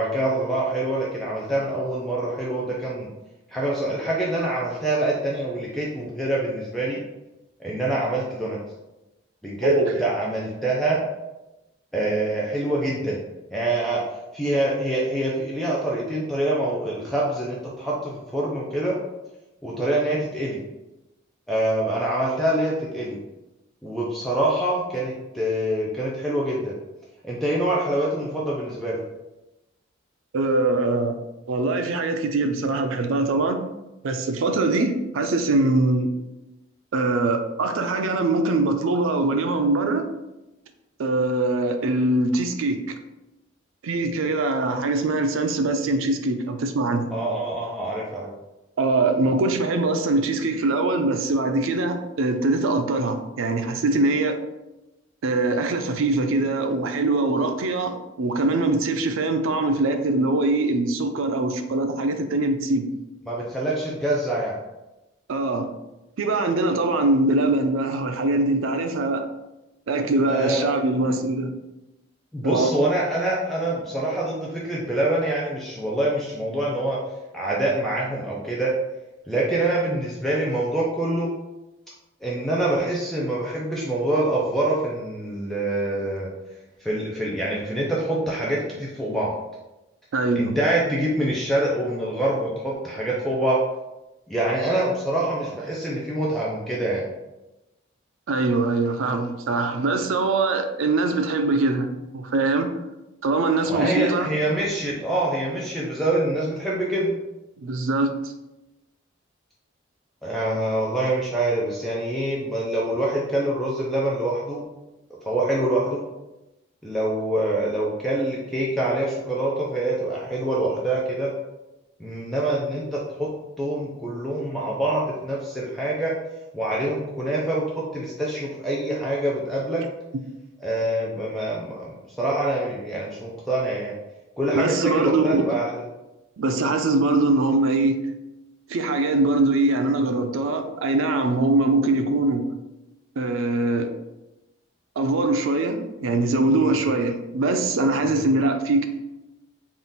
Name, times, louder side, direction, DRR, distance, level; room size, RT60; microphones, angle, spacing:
voice 1, 0.0-3.1 3.5-7.0 7.6-8.6 9.4-11.0 11.9-13.2 13.5-14.0 14.3-19.0 19.6-20.6 21.5-23.2 23.8-26.7 27.2-29.0 47.1-48.3 63.3-64.6 70.3-70.7 72.3-77.0 77.3-78.7 79.3-81.3 82.2-86.3 86.8-89.3 90.3-93.6 94.3-97.0 103.7-107.1 110.2-114.6 115.2-116.0 116.8-121.3 122.0-123.3 123.6-126.1 126.5-129.9 130.6-133.9 134.4-135.8 146.6-146.8 148.1-148.2, right 1 dB, ahead, -5 dB, 0.4 m, -25 dB
voice 2, 30.3-31.2 31.5-33.6 34.0-36.1 36.9-40.0 41.0-42.8 43.8-47.1 48.8-54.4 55.2-62.9 65.3-65.7 66.2-69.3 69.9-71.5 72.4-72.7 90.1-90.6 98.3-102.7 103.2-104.3 107.6-108.3 130.1-130.2 134.6-135.4 136.4-138.0 138.7-142.5 143.2-143.9 145.0-148.9, right 2 dB, 85° right, 7 dB, 0.4 m, -22 dB
3.7 x 2.4 x 3.9 m, 0.98 s
head